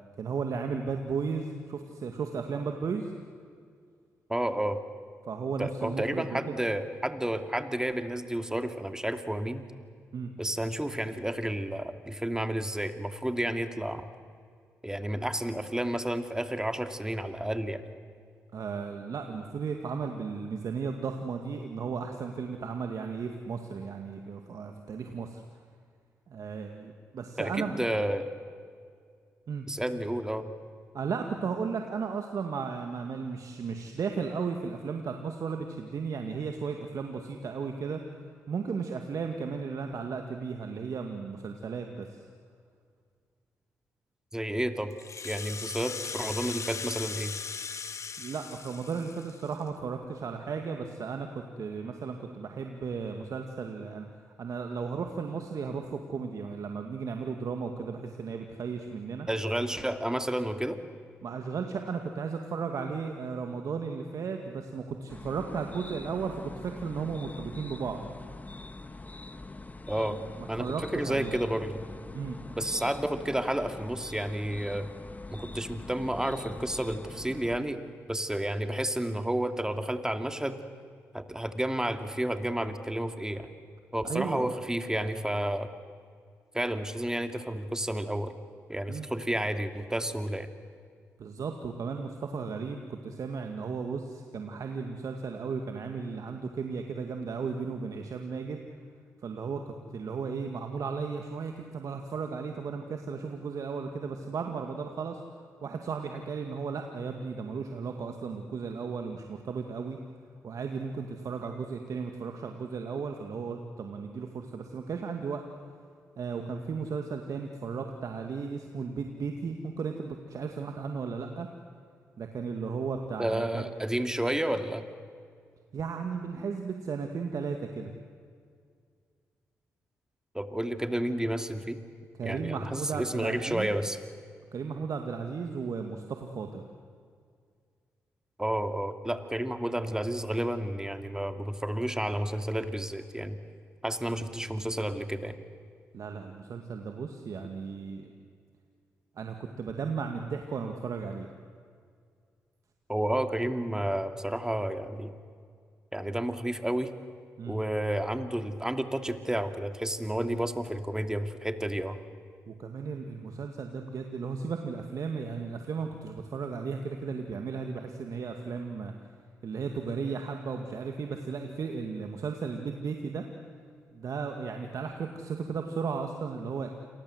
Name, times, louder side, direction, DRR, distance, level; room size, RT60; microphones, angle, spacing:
voice 1, 0.2-3.1 5.3-6.6 10.1-10.3 18.5-25.4 26.3-27.8 29.5-29.7 30.9-38.0 38.5-42.2 48.2-54.1 54.4-59.3 61.2-68.0 70.6-71.3 72.1-72.4 84.0-84.5 88.9-89.1 91.2-98.6 99.2-105.2 105.6-110.0 110.4-115.5 116.2-121.5 122.2-123.7 125.7-127.9 132.2-133.7 134.5-136.6 145.9-148.1 149.2-151.3 157.4-157.6 162.5-168.9 169.4-173.3 173.9-176.7, right 5 dB, 60° right, 4 dB, 2.2 m, -35 dB
voice 2, 4.3-4.8 5.6-9.6 10.4-14.0 14.8-17.8 27.4-28.3 29.7-30.5 44.3-45.0 45.2-47.3 59.3-60.8 69.9-70.2 70.5-71.8 72.6-74.9 75.3-77.8 78.1-80.6 81.1-83.5 83.9-85.7 86.5-88.3 88.7-90.5 123.2-124.9 130.3-131.8 132.2-134.0 138.4-143.4 143.8-145.4 152.9-155.1 155.9-156.9 157.5-162.0, right 1 dB, 10° right, 8 dB, 2.7 m, -31 dB
Rattle (instrument), 44.9-49.7, left 5 dB, 50° left, 1.8 m, -38 dB
sound 1, 65.1-77.6, left 2 dB, 25° left, 1.8 m, -44 dB
28.5 x 23.5 x 8.0 m, 2.1 s
supercardioid pair, 45°, 6 cm